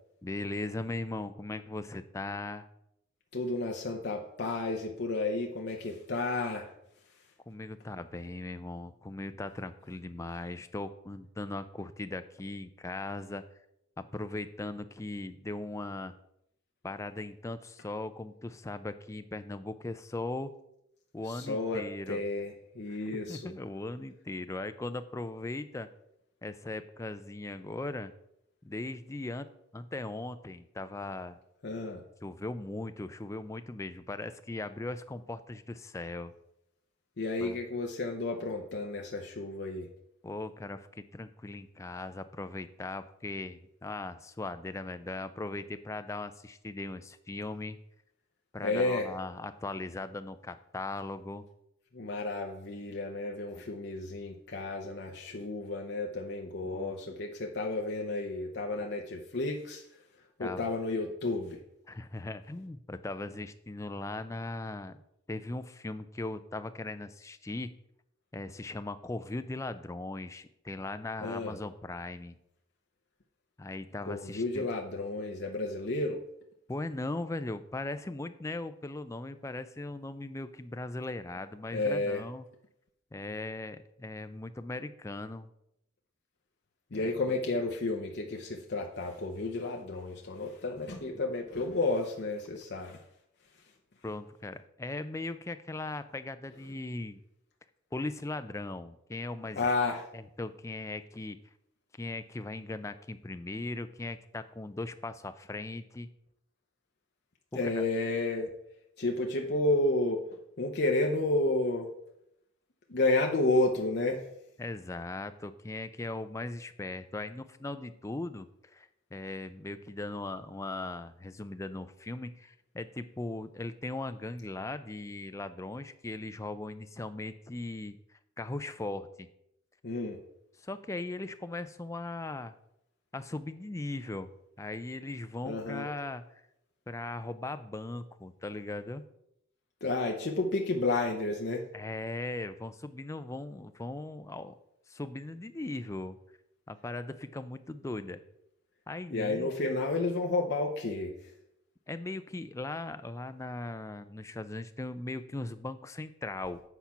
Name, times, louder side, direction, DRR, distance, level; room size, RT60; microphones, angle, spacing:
voice 1, 0.2-2.7 7.5-13.5 14.0-16.2 16.8-20.5 21.1-22.2 22.9-25.9 26.4-28.1 28.6-29.5 29.7-31.4 32.2-36.3 37.4-37.6 40.2-47.8 48.5-51.5 53.5-53.6 56.6-56.9 58.8-58.9 60.4-60.7 61.9-65.0 65.3-67.8 68.3-72.4 73.6-74.6 76.7-82.4 83.1-85.5 86.9-87.1 94.0-97.2 97.9-99.7 100.1-101.4 102.0-106.1 107.5-107.8 114.6-129.3 130.6-132.6 133.1-134.3 134.6-136.4 136.9-139.1 141.7-144.6 144.9-146.2 146.7-148.2 148.9-149.5 151.9-156.6, left 2 dB, 15° left, 11 dB, 0.3 m, -39 dB
voice 2, 3.3-6.7 21.2-21.8 22.1-23.5 31.6-32.0 37.2-39.9 48.6-49.1 51.9-59.8 60.4-61.6 71.2-71.6 74.1-76.2 81.7-82.2 86.9-93.0 99.6-100.1 107.5-108.5 109.0-110.2 110.6-111.9 112.9-114.2 129.8-130.2 135.4-135.9 139.8-141.7 149.1-151.1, left 2 dB, 50° left, 1 dB, 0.7 m, -31 dB
8.1 x 4.2 x 5.8 m, 0.80 s
head